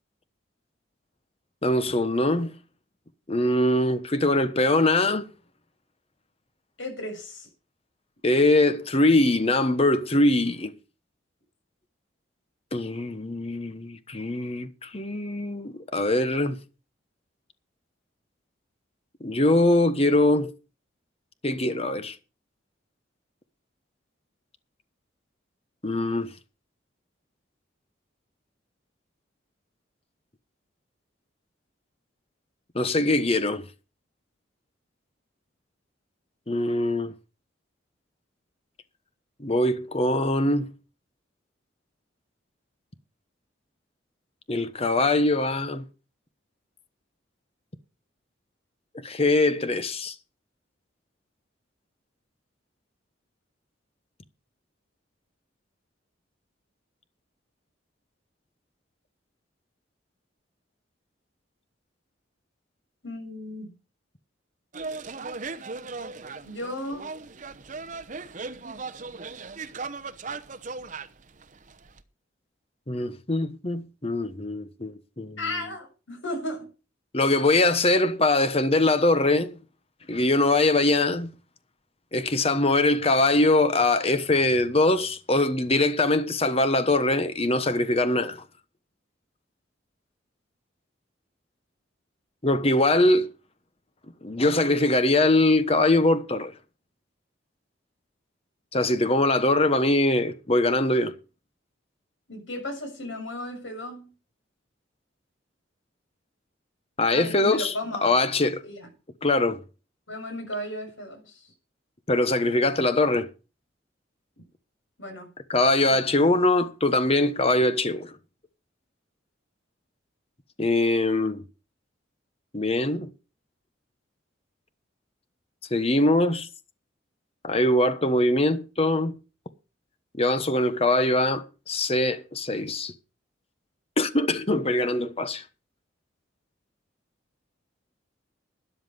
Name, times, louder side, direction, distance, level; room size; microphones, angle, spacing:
voice 1, 1.6-2.5 3.3-5.3 8.2-10.7 12.7-16.6 19.2-20.5 21.4-22.2 25.8-26.3 32.7-33.6 36.5-37.1 39.4-40.7 44.5-45.8 48.9-50.1 72.9-75.6 77.1-79.6 80.1-81.3 82.1-88.4 92.4-93.3 94.2-96.5 98.7-101.1 107.0-107.7 108.0-108.6 109.2-109.6 112.1-113.3 115.5-118.1 120.6-121.4 122.5-123.1 125.7-126.5 127.4-129.2 130.1-132.9 134.0-135.4, left 2 dB, 30° left, 1.2 m, -22 dB
voice 2, 6.8-7.5 63.0-63.7 66.4-67.1 75.4-76.7 102.3-104.1 107.1-108.1 108.6-108.9 110.1-111.4 115.0-115.3, left 1 dB, 75° left, 6.8 m, -35 dB
sound 1, 64.7-72.0, right 4 dB, 40° right, 0.9 m, -38 dB
13.0 x 10.5 x 5.4 m
head